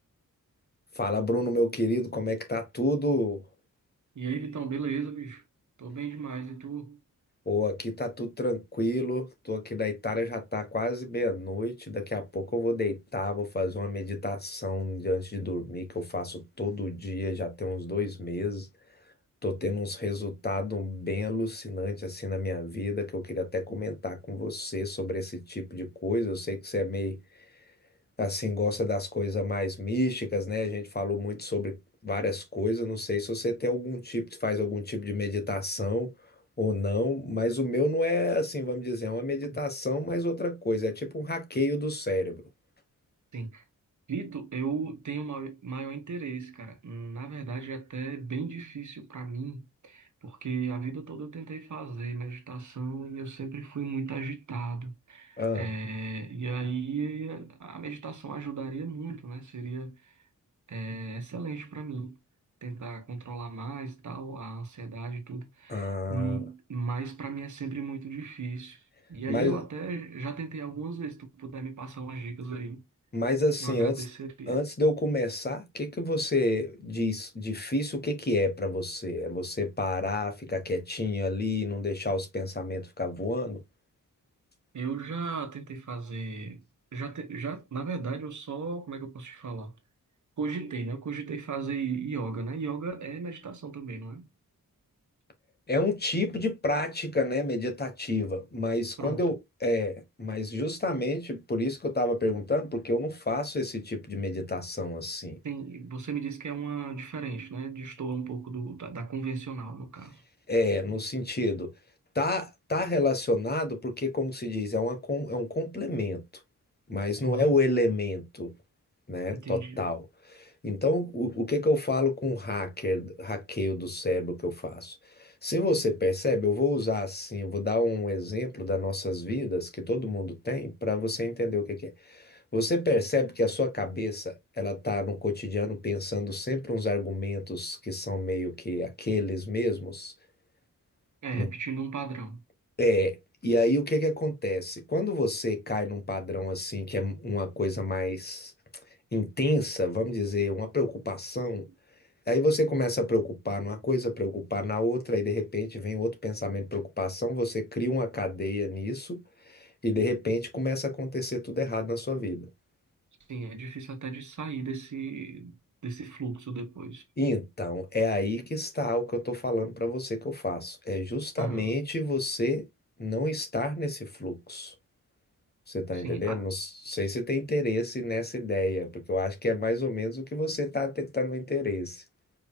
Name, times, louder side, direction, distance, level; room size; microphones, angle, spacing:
voice 1, 0.9-3.4 7.5-18.7 19.4-27.2 28.2-31.8 32.0-36.1 36.6-42.4 55.4-55.7 65.7-66.4 69.3-69.6 73.1-74.0 74.5-83.6 95.7-105.4 110.5-111.7 112.1-116.2 116.9-118.5 119.1-140.1 141.3-141.5 142.8-148.5 149.1-151.7 152.3-162.5 167.2-172.7 173.0-174.7 175.7-182.0, left 2 dB, 30° left, 1.2 m, -29 dB
voice 2, 4.1-5.4 5.8-7.0 43.3-43.6 44.1-60.2 60.7-62.2 62.6-68.8 69.1-72.8 73.6-74.6 84.7-86.6 86.9-89.7 90.4-94.3 99.0-99.2 105.4-110.2 117.2-117.5 119.3-119.8 141.2-142.4 163.3-165.6 165.8-167.0 171.4-171.7 175.9-176.4, right 4 dB, 60° right, 1.4 m, -36 dB
5.1 x 4.5 x 2.3 m
wide cardioid pair, 155°, 34 cm